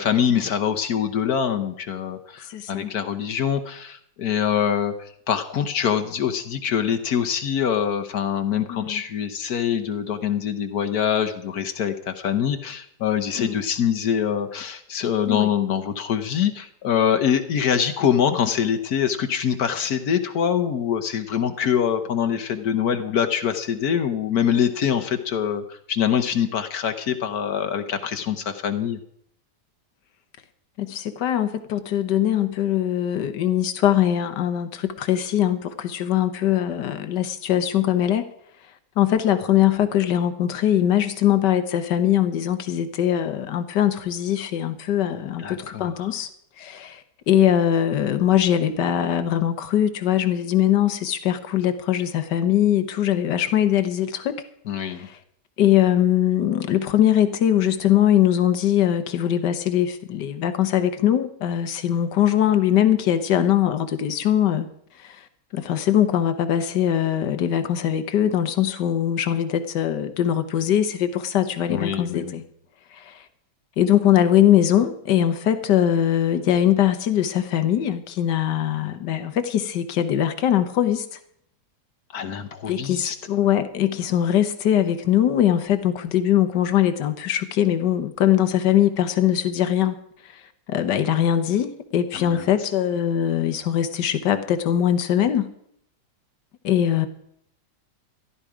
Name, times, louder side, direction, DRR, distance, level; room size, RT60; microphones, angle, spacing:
voice 1, 0.0-29.0 45.4-46.1 54.7-55.1 71.7-72.4 82.1-83.2 92.1-92.5, left 8 dB, 65° left, 6 dB, 1.4 m, -24 dB
voice 2, 2.5-2.9 8.7-9.0 13.4-13.6 15.3-15.5 30.8-38.2 39.0-46.3 46.6-47.0 47.3-54.4 55.1-55.2 55.6-64.7 65.0-65.2 65.5-72.4 73.0-73.2 73.8-81.0 82.7-90.0 90.7-95.5 96.6-97.1, left 10 dB, 85° left, 10 dB, 1.6 m, -21 dB
14.5 x 12.0 x 4.9 m, 0.69 s
omnidirectional pair, 1.8 m